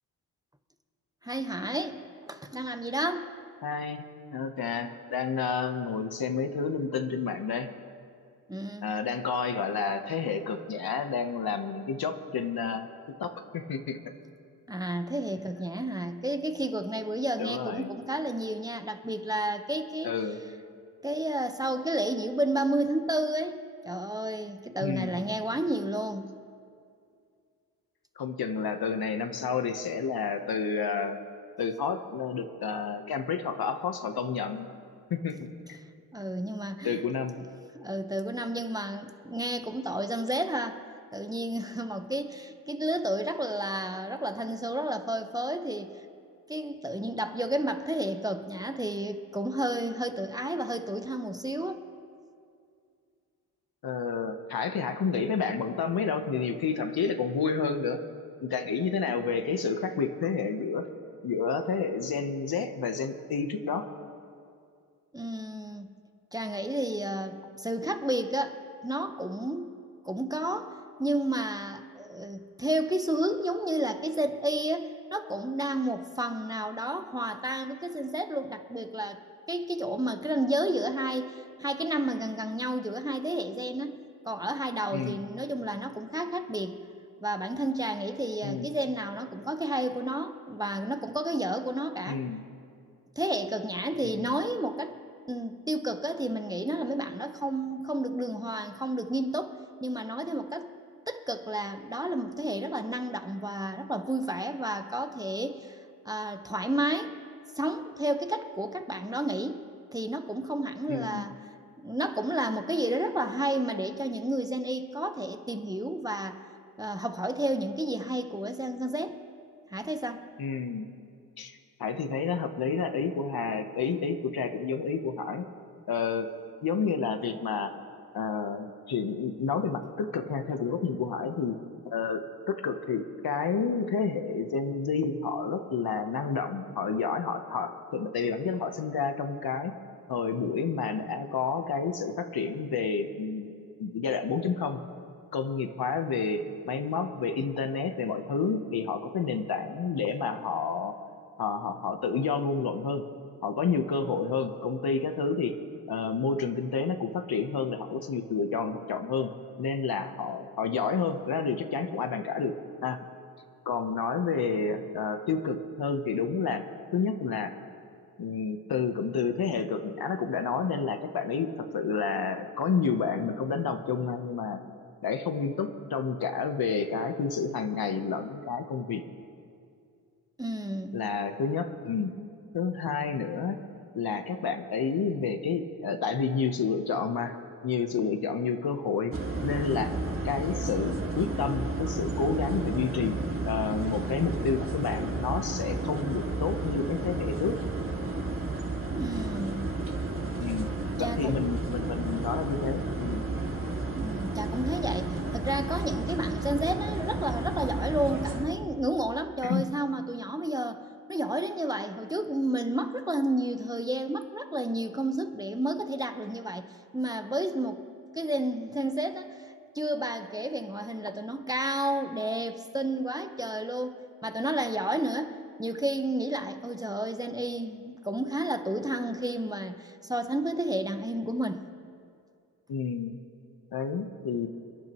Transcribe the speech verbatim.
Hay Hải, đang làm gì đó? Hai, ok, đang ờ, ngồi xem mấy thứ linh tinh trên mạng đây. Ừ, Ờ, đang coi gọi là thế hệ cực nhã đang làm những cái job trên ờ, TikTok. à thế hệ cực nhã hả? Cái cái keyword này bữa giờ Đúng nghe cũng rồi. cũng khá là nhiều nha, đặc biệt là cái cái Ừ. cái ờ, sau cái lễ diễu binh ba mươi tháng tư ấy. Trời ơi, cái từ này lại Ừ. nghe quá nhiều luôn. Không chừng là từ này năm sau thì sẽ là từ ờ, từ hot ờ, được ờ, Cambridge hoặc là Oxford họ công nhận Ừ nhưng mà từ của năm. ừ từ của năm nhưng mà nghe cũng tội Gen Z ha. Tự nhiên một cái cái lứa tuổi rất là rất là thanh xuân, rất là phơi phới thì cái tự nhiên đập vô cái mặt thế hệ cực nhã thì cũng hơi hơi tự ái và hơi tủi thân một xíu á. Ờ, Hải thì Hải không nghĩ mấy bạn bận tâm mấy đâu, nhiều, nhiều khi thậm chí là còn vui hơn nữa. Càng nghĩ như thế nào về cái sự khác biệt thế hệ giữa giữa thế hệ Gen Z và Gen Y trước đó. Ừm, Trà nghĩ thì ờ, sự khác biệt á nó cũng cũng có, nhưng mà ờ, theo cái xu hướng giống như là cái Gen Y á, nó cũng đang một phần nào đó hòa tan với cái Gen Z luôn, đặc biệt là cái cái chỗ mà cái ranh giới giữa hai hai cái năm mà gần gần nhau giữa hai thế hệ gen á. Còn ở hai đầu thì Ừ. nói chung là nó cũng khá khác biệt, và bản thân Trà nghĩ thì ờ, Ừ. cái gen nào nó cũng có cái hay của nó và nó cũng có cái dở của nó cả. Ừ. Thế hệ cực nhã thì Ừ. nói một cách ừ, tiêu cực á, thì mình nghĩ nó là mấy bạn đó không không được đường hoàng, không được nghiêm túc, nhưng mà nói theo một cách tích cực là đó là một thế hệ rất là năng động và rất là vui vẻ và có thể à, thoải mái sống theo cái cách của các bạn đó nghĩ, thì nó cũng không hẳn Ừ. là, nó cũng là một cái gì đó rất là hay mà để cho những người Gen Y có thể tìm hiểu và à, học hỏi theo những cái gì hay của Gen, Gen Z. Hải thấy sao? Ừ. Hải thì thấy nó hợp lý đó, ý của Hà, ý ý của Trà cũng giống ý của Hải. ờ, Giống như là việc mà ờ, hiện nói về mặt tích cực ha, theo cái góc nhìn của Hải thì ờ, tích cực thì cái thế hệ Gen Z họ rất là năng động, họ giỏi, họ họ tại vì bản chất họ sinh ra trong cái thời buổi mà đã có cái sự phát triển về ừm, giai đoạn bốn chấm không, công nghiệp hóa về máy móc, về internet, về mọi thứ, thì họ có cái nền tảng để mà họ họ họ họ tự do ngôn luận hơn, họ có nhiều cơ hội hơn, công ty các thứ thì ờ, môi trường kinh tế nó cũng phát triển hơn, để họ có nhiều sự lựa chọn chọn hơn, nên là họ họ giỏi hơn, đó là điều chắc chắn không ai bàn cãi được ha. Còn nói về ờ, tiêu cực hơn thì đúng là thứ nhất là ừm, từ cụm từ thế hệ cực nhã nó cũng đã nói, nên là các bạn ấy thật sự là có nhiều bạn mình không đánh đồng chung ha, nhưng mà đã không nghiêm túc trong cả về cái cư xử hàng ngày lẫn cái công việc Ừ. là thứ nhất. Ừ. Thứ hai nữa là các bạn ấy về cái ờ, tại vì nhiều sự lựa chọn mà, nhiều sự lựa chọn, nhiều cơ hội, nên là cái sự quyết tâm, cái sự cố gắng để duy trì ờ, một cái mục tiêu của các bạn nó sẽ không được tốt như cái thế hệ trước. Ừ. Ừ. Đó Cha thì cũng mình mình mình nói là như thế. Ừ. Trà cũng thấy vậy. Thực ra có những cái bạn Gen Z ấy rất là rất là giỏi luôn, cảm thấy ngưỡng mộ lắm. Trời ơi, sao mà tụi nhỏ bây giờ nó giỏi đến như vậy? Hồi trước mình mất rất là nhiều thời gian, mất rất là nhiều công sức để mới có thể đạt được như vậy. Nhưng mà với một cái Gen, Gen Z á, chưa bàn kể về ngoại hình là tụi nó cao, đẹp, xinh quá trời luôn. Mà tụi nó là giỏi nữa. Nhiều khi nghĩ lại, ôi trời ơi, Gen Y cũng khá là tủi thân khi mà so sánh với thế hệ đàn em của mình. Ừ. Đấy thì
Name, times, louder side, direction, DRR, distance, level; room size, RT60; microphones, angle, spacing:
voice 1, 1.2-3.3 8.5-8.9 14.7-20.2 21.0-26.3 36.1-37.0 37.7-40.8 41.1-45.9 46.5-51.8 65.1-65.9 66.3-68.6 68.8-69.7 70.0-79.2 79.5-84.0 84.2-86.8 87.2-92.3 93.2-95.0 95.3-100.7 101.1-107.2 107.6-109.6 109.9-111.3 111.8-116.4 116.8-119.2 119.7-120.3 180.4-181.0 198.9-199.7 201.0-201.4 203.9-210.8 211.1-217.9 218.1-223.9 224.2-231.7, right 1 dB, 10° right, 8 dB, 0.9 m, -31 dB
voice 2, 3.6-4.0 4.3-7.7 8.8-12.9 13.2-14.0 17.4-17.9 20.0-20.4 24.8-25.2 28.2-31.2 31.6-34.7 35.1-35.8 36.8-37.4 53.8-58.0 58.4-60.9 61.2-63.8 84.9-85.2 88.4-88.7 92.1-92.4 94.2-94.4 110.9-111.3 120.4-120.9 121.4-125.5 125.9-126.3 126.6-127.7 128.1-131.6 131.8-132.2 132.5-139.7 140.1-143.5 143.8-144.8 145.3-150.9 151.4-153.0 153.4-155.5 155.9-159.3 159.6-162.5 162.8-163.0 163.7-166.6 166.9-167.5 168.2-174.6 175.0-179.0 180.9-182.1 182.5-183.6 183.9-187.3 187.6-189.1 189.4-189.9 190.2-193.2 193.5-197.6 200.4-200.7 201.0-203.2 209.4-209.6 232.7-233.2 233.7-234.5, left 6 dB, 65° left, 8 dB, 0.9 m, -30 dB
sound 1, 189.1-208.4, right 2 dB, 35° right, 2.1 m, -32 dB
28.0 x 10.5 x 3.0 m, 2.3 s
cardioid pair, 50°, 39 cm